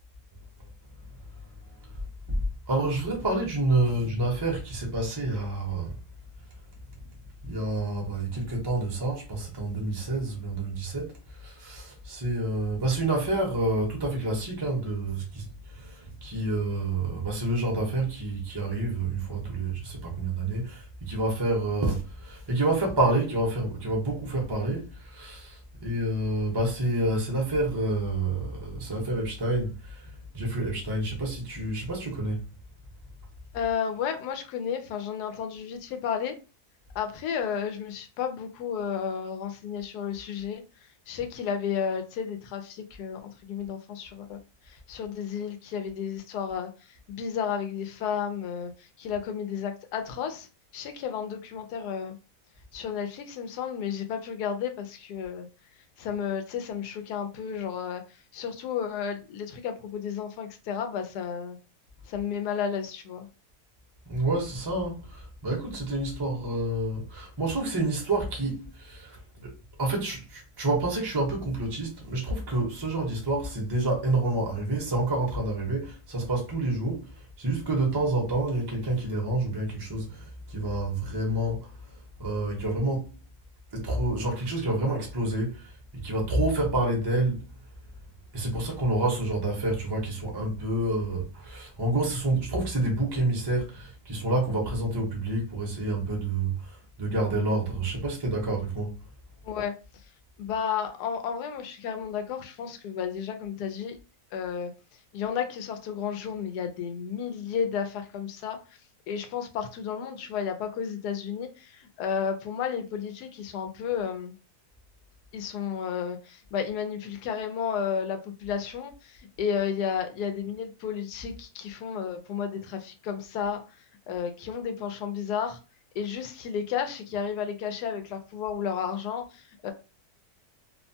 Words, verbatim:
Alors, je voudrais te parler d'une d'une affaire qui s'est passée il y a, il y a, bah, il y a quelques temps de ça, je pense que c'était en deux mille seize ou bien deux mille dix-sept. C'est euh, bah, c'est une affaire euh, tout à fait classique, hein, de, ce qui, qui, euh, bah, c'est le genre d'affaire qui, qui arrive une fois tous les je sais pas combien d'années et qui va faire, euh, et qui va faire parler, qui va faire, qui va beaucoup faire parler. Et euh, bah, c'est euh, c'est l'affaire euh, c'est l'affaire Epstein, Jeffrey Epstein, je sais pas si tu, je sais pas si tu connais. Euh, ouais, moi je connais, enfin j'en ai entendu vite fait parler. Après, euh, je me suis pas beaucoup euh, renseignée sur le sujet. Je sais qu'il avait, euh, tu sais, des trafics euh, entre guillemets d'enfants sur, euh, sur des îles, qu'il y avait des histoires euh, bizarres avec des femmes, euh, qu'il a commis des actes atroces. Je sais qu'il y avait un documentaire euh, sur Netflix, il me semble, mais j'ai pas pu regarder parce que euh, ça me, tu sais, ça me choquait un peu, genre euh, surtout euh, les trucs à propos des enfants, et cetera. Bah ça, ça me met mal à l'aise, tu vois. Ouais, c'est ça, hein. Bah écoute, c'était une histoire. euh, Moi, je trouve que c'est une histoire qui. En fait, tu, tu vas penser que je suis un peu complotiste, mais je trouve que ce genre d'histoire, c'est déjà énormément arrivé, c'est encore en train d'arriver, ça se passe tous les jours. C'est juste que de temps en temps, il y a quelqu'un qui dérange ou bien quelque chose qui va vraiment. euh, qui va vraiment être. Genre quelque chose qui va vraiment exploser et qui va trop faire parler d'elle. Et c'est pour ça qu'on aura ce genre d'affaires, tu vois, qui sont un peu. euh, En gros, ce sont, je trouve que c'est des boucs émissaires qui sont là, qu'on va présenter au public pour essayer un peu de, de garder l'ordre. Je sais pas si t'es d'accord avec moi. Ouais. Bah, en, en vrai, moi je suis carrément d'accord. Je pense que bah, déjà, comme tu as dit, euh, il y en a qui sortent au grand jour, mais il y a des milliers d'affaires comme ça. Et je pense partout dans le monde, tu vois, il n'y a pas qu'aux États-Unis. Euh, pour moi, les politiques, ils sont un peu. euh, ils sont, euh, bah, ils manipulent carrément euh, la population. Et euh, il y a, il y a des milliers de politiques qui font, euh, pour moi, des trafics comme ça, euh, qui ont des penchants bizarres, et juste qui les cachent et qui arrivent à les cacher avec leur pouvoir ou leur argent. euh,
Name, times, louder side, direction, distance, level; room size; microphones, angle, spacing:
voice 1, 2.7-5.9 7.4-32.4 64.1-69.2 69.4-77.0 77.4-81.7 82.2-83.1 83.7-87.4 88.3-98.9, right 2 dB, 25° right, 0.5 m, -28 dB
voice 2, 33.5-36.4 36.9-44.4 44.7-50.5 50.7-52.2 52.7-55.5 56.0-61.6 62.1-63.3 99.4-99.7 100.4-104.0 104.3-104.7 105.1-108.6 109.1-114.3 115.3-125.6 125.9-129.7, left 7 dB, 90° left, 1.1 m, -32 dB
2.9 x 2.1 x 2.6 m
omnidirectional pair, 1.6 m